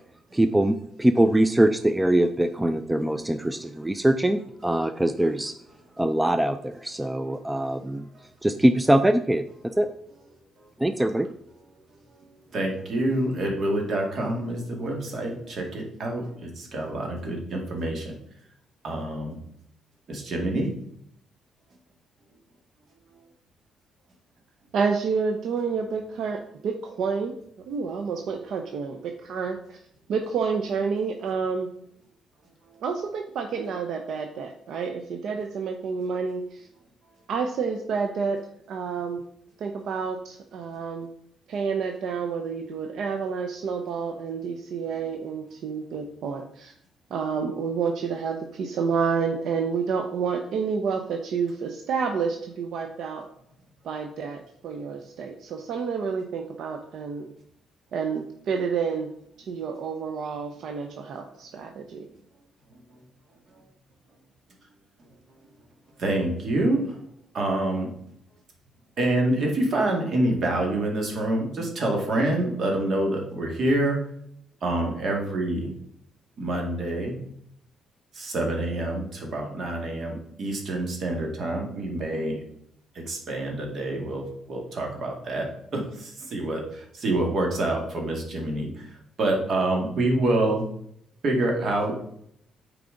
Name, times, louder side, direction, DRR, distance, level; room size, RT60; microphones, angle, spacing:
voice 1, 0.3-5.5 6.0-8.1 8.4-9.9 10.8-11.3, right 1 dB, 10° right, 9 dB, 0.4 m, -22 dB
voice 2, 12.5-18.2 18.8-19.4 20.1-20.7 66.0-67.0 67.3-67.9 69.0-74.0 74.6-75.7 76.4-77.2 78.1-82.4 82.9-88.9 89.2-90.6 91.2-92.0, right 1 dB, 55° right, 1 dB, 2.1 m, -27 dB
voice 3, 24.7-27.3 27.7-29.8 30.1-31.7 32.8-36.7 37.3-38.4 38.7-39.2 39.6-41.1 41.5-46.7 47.1-53.2 53.8-57.3 57.9-59.1 59.5-62.1, right 5 dB, 70° right, 4 dB, 0.7 m, -29 dB
8.7 x 4.7 x 3.8 m, 0.70 s
cardioid pair, 90°, 0 cm